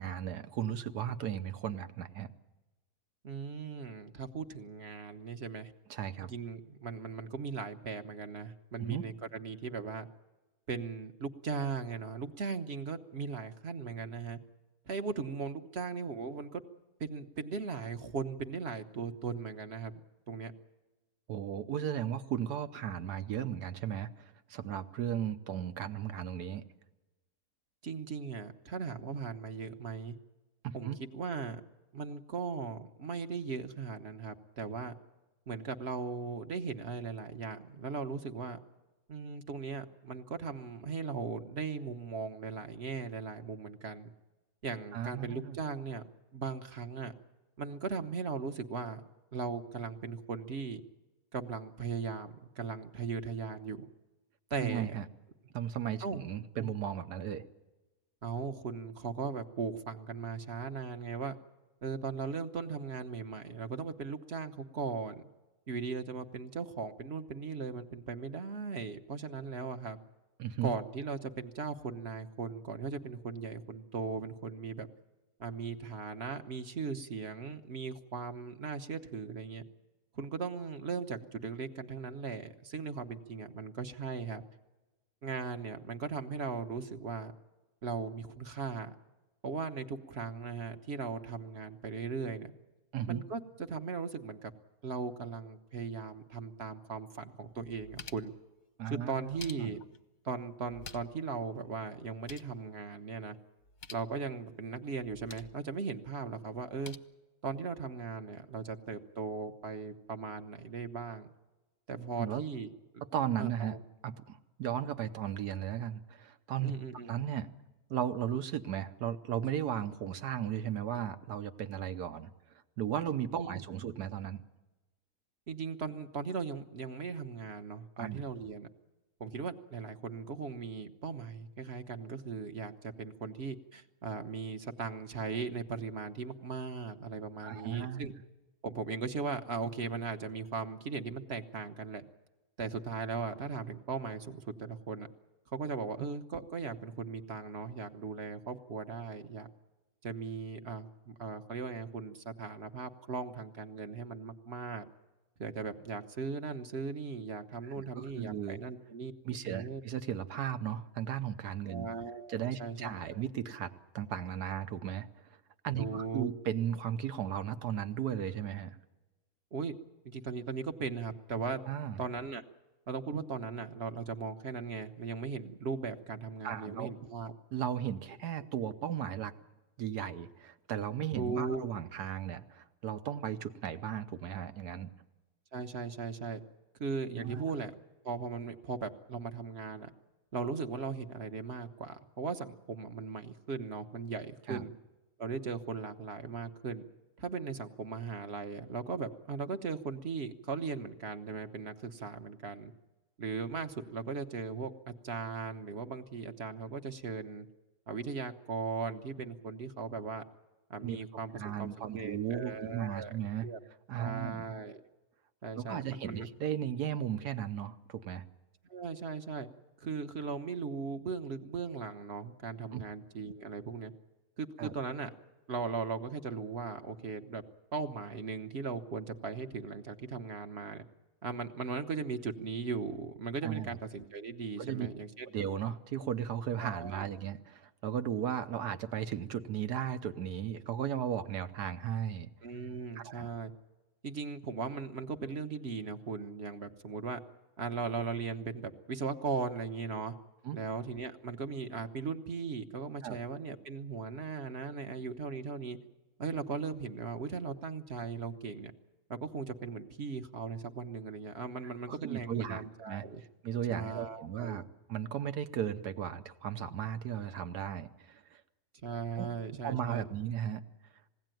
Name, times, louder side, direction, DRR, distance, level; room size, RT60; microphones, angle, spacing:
voice 1, 0.0-2.3 5.9-6.3 8.8-9.0 21.3-26.6 30.6-31.0 44.9-45.6 54.6-55.0 55.5-57.4 70.4-70.7 92.9-93.2 98.8-99.8 112.2-112.4 113.1-113.8 114.0-116.7 117.1-117.5 117.9-122.3 122.8-124.4 128.0-128.2 137.4-138.1 157.7-158.6 159.2-161.9 162.3-165.1 165.6-168.8 171.7-172.0 176.4-176.9 177.5-179.3 179.8-184.9 187.1-187.5 194.5-194.7 210.8-211.0 211.4-213.5 213.9-214.4 215.5-218.2 222.7-222.8 224.6-224.7 233.4-233.8 234.6-234.9 235.3-242.3 242.9-243.3 250.4-250.6 253.0-253.2 261.9-263.0 263.4-264.6 264.9-268.4 269.1-269.3 269.6-270.6, right 10 dB, 85° right, 10 dB, 1.5 m, -36 dB
voice 2, 3.2-5.7 6.2-10.1 10.7-14.4 14.9-16.6 17.0-19.9 20.3-20.5 27.8-30.2 30.7-31.6 31.9-34.9 35.5-38.6 39.1-44.1 44.6-46.0 46.3-47.1 47.6-49.0 49.3-50.8 51.3-53.9 54.5-55.0 56.0-56.2 56.6-56.7 58.2-61.3 61.8-65.2 65.7-70.0 70.6-74.9 75.4-79.6 80.1-84.4 85.2-87.3 87.8-88.9 89.4-92.5 93.1-93.4 93.7-94.5 94.8-98.3 98.9-99.8 100.2-103.4 103.9-106.9 107.4-111.3 111.9-112.7 113.4-113.8 116.6-117.1 123.4-123.6 125.5-128.7 129.2-138.1 138.6-142.0 142.6-145.1 145.5-149.5 150.0-154.9 155.4-159.1 159.4-159.8 161.7-162.3 162.6-163.2 165.8-166.3 169.5-169.8 170.0-171.6 172.0-172.4 172.9-177.3 181.2-181.6 185.5-186.4 186.8-187.7 188.0-189.9 190.3-194.7 195.2-196.8 197.2-202.7 203.2-207.5 207.9-210.2 210.7-213.1 213.4-213.6 214.0-214.8 215.4-216.3 218.7-219.5 219.8-223.9 224.4-225.1 225.5-227.4 227.7-230.8 231.2-235.3 236.6-237.0 242.4-243.5 244.0-247.2 247.6-250.1 250.5-255.8 256.2-258.7 259.1-263.2 263.7-264.6 268.8-270.1, right 5 dB, 45° right, 8 dB, 1.2 m, -38 dB
sound 1, 97.0-97.1 97.5-98.4 99.1-100.0 100.6-101.3 101.5-101.6 102.0-102.6 103.6-104.1 104.9-105.6 106.5-107.0, left 5 dB, 40° left, 0.7 m, -50 dB
21.0 x 16.5 x 9.1 m, 1.1 s
omnidirectional pair, 1.7 m